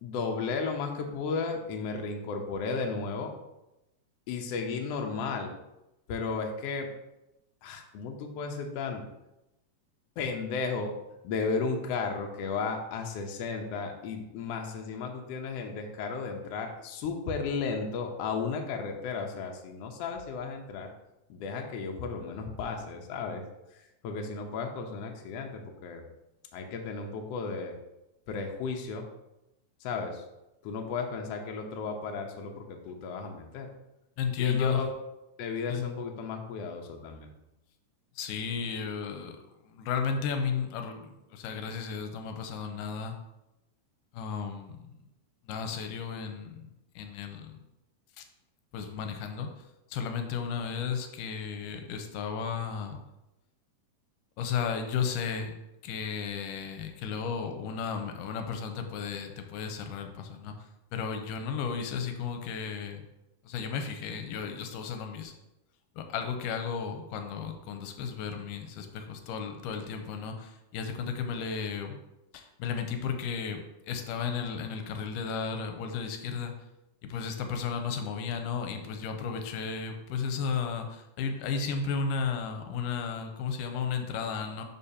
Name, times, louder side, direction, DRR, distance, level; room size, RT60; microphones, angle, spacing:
voice 1, 0.0-3.3 4.3-5.5 6.1-6.9 7.6-9.0 10.2-10.9 11.2-20.9 21.3-23.4 23.7-26.1 26.5-27.8 28.3-29.1 29.8-30.2 30.6-33.7 34.4-34.9 35.4-37.3, left 4 dB, 70° left, 3 dB, 1.5 m, -34 dB
voice 2, 34.2-34.8 35.7-35.9 38.2-39.4 39.7-43.2 44.1-44.9 45.5-47.6 48.2-48.3 48.7-49.5 49.9-53.0 54.4-55.5 55.8-60.5 60.9-63.0 63.5-65.3 66.0-72.0 72.3-76.5 77.0-84.6, left 6 dB, 90° left, 6 dB, 2.2 m, -34 dB
11.0 x 4.0 x 2.8 m, 0.94 s
omnidirectional pair, 3.7 m